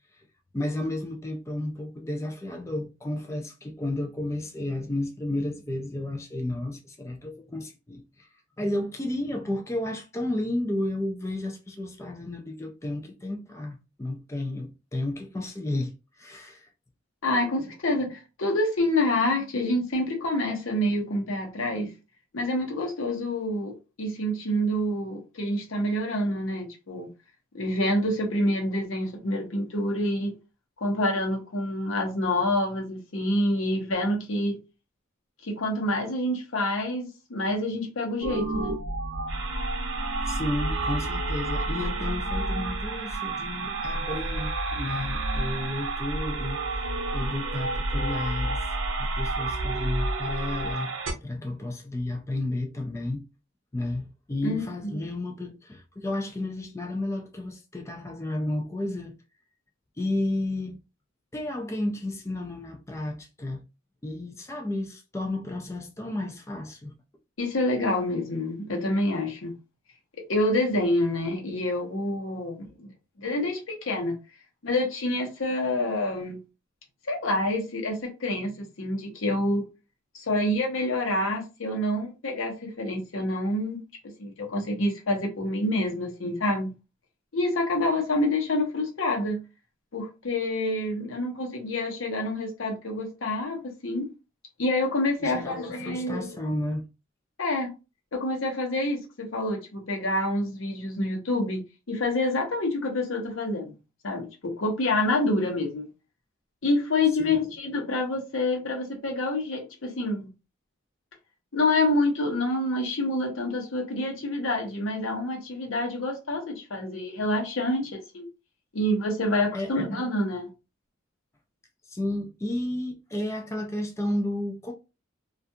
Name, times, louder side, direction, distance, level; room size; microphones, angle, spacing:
voice 1, 0.5-8.3 8.6-16.7 40.3-46.8 47.1-48.6 49.0-50.9 51.2-53.2 53.7-59.1 60.0-60.8 61.3-63.6 64.0-66.9 95.2-96.8 107.2-107.5 119.5-119.7 121.8-124.7, left 1 dB, 15° left, 0.3 m, -32 dB
voice 2, 17.2-21.9 22.3-27.1 27.5-30.3 30.8-34.6 35.4-38.8 54.4-55.0 67.4-69.5 70.3-72.9 73.2-74.2 74.6-76.4 77.1-79.6 80.1-83.8 84.2-86.7 87.3-89.4 89.9-94.1 94.6-96.4 97.4-97.7 98.1-103.8 104.0-105.9 106.6-110.3 111.5-118.3 118.7-120.5, left 1 dB, 80° left, 0.8 m, -27 dB
sound 1, 38.2-51.1, right 2 dB, 80° right, 0.6 m, -30 dB
2.6 x 2.4 x 2.2 m
head